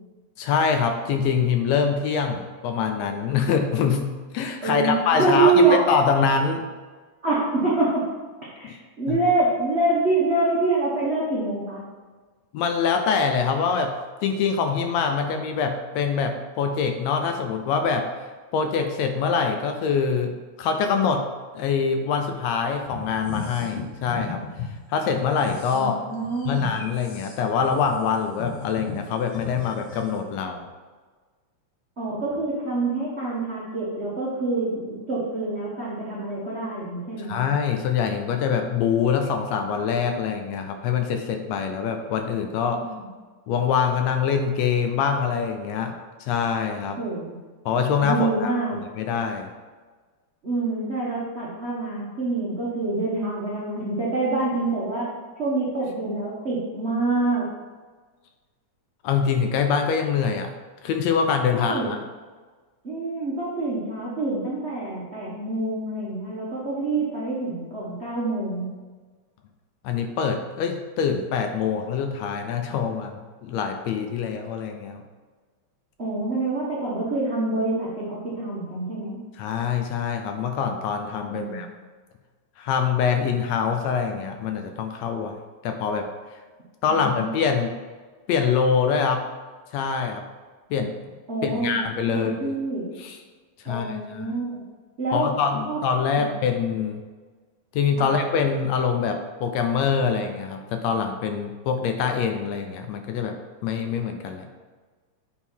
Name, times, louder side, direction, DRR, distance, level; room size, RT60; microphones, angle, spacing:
voice 1, 0.4-6.6 8.6-8.8 12.5-13.9 14.2-18.1 18.5-20.3 20.6-21.2 21.5-24.4 24.9-26.0 26.4-30.7 37.2-42.8 43.5-45.9 46.3-47.0 47.6-48.5 49.0-49.5 59.0-60.5 60.8-62.0 69.8-75.0 79.4-81.7 82.6-85.4 85.6-86.1 86.8-87.7 88.3-89.2 89.7-90.2 90.7-90.9 91.4-92.6 93.0-93.2 93.6-94.3 95.1-97.0 97.7-103.4 103.6-104.5, left 6 dB, 75° left, 5 dB, 1.7 m, -24 dB
voice 2, 4.6-5.8 7.2-8.0 8.5-11.8 25.7-26.7 32.0-37.4 47.0-47.4 48.0-48.8 50.4-55.1 55.4-57.4 61.5-61.9 62.8-68.7 76.0-79.2 81.3-81.7 86.9-87.3 91.3-91.8 92.1-92.9 93.6-94.6 95.0-95.3 95.7-95.8 96.2-96.3 98.0-98.1, right 3 dB, 70° right, -7 dB, 0.6 m, -26 dB
sound 1, 22.8-24.7 25.1-30.2, left 5 dB, 60° left, 1.6 m, -36 dB
8.3 x 3.8 x 4.4 m, 1.4 s
omnidirectional pair, 3.3 m